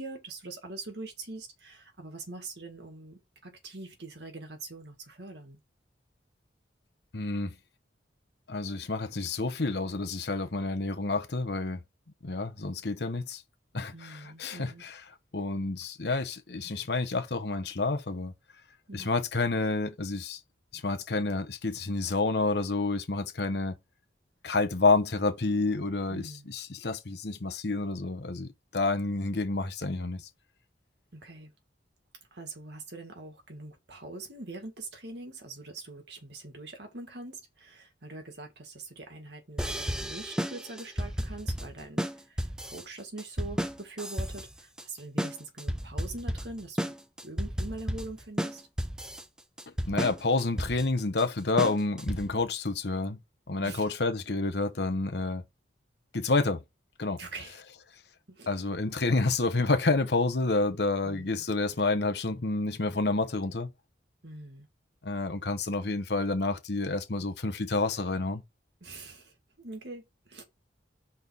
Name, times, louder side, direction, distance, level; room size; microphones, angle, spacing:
voice 1, 0.0-5.6 13.9-14.8 18.9-19.1 26.1-26.5 31.1-31.5 32.3-46.9 47.2-48.6 53.6-53.9 57.2-57.6 58.3-58.5 61.0-61.4 64.2-64.7 68.8-70.4, right 2 dB, 65° right, 1.9 m, -43 dB
voice 2, 7.1-7.5 8.5-11.8 12.2-13.4 13.7-15.0 15.3-18.3 18.9-20.4 20.7-23.8 24.4-30.2 49.7-53.2 53.5-55.4 56.1-56.6 57.0-57.2 58.5-63.7 65.0-68.4, left 3 dB, 65° left, 0.9 m, -29 dB
sound 1, 39.6-52.5, equal, 5° right, 0.5 m, -33 dB
5.4 x 4.4 x 4.4 m
head